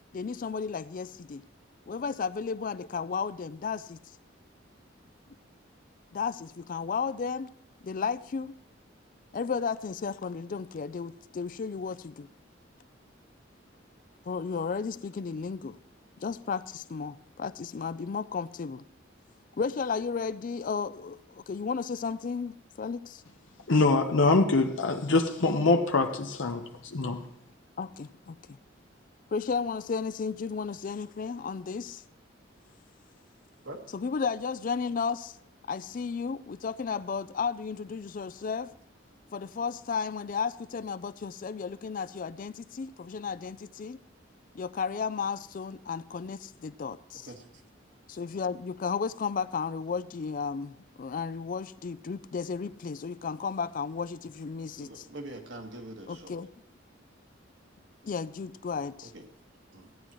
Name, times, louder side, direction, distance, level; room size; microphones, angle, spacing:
voice 1, 0.1-1.4 1.9-4.0 6.1-7.5 7.8-8.5 9.3-12.3 14.3-15.8 16.2-18.8 19.6-23.2 27.8-28.4 29.3-32.0 33.9-35.4 35.7-38.7 39.3-44.0 44.5-47.3 48.1-50.7 51.0-55.1 56.1-56.5 58.0-59.1, left 5 dB, 45° left, 0.4 m, -33 dB
voice 2, 23.7-27.2, left 3 dB, 75° left, 0.8 m, -24 dB
voice 3, 54.8-56.3 59.1-59.2 59.7-59.9, right 1 dB, 70° right, 1.7 m, -43 dB
15.5 x 9.9 x 3.1 m
head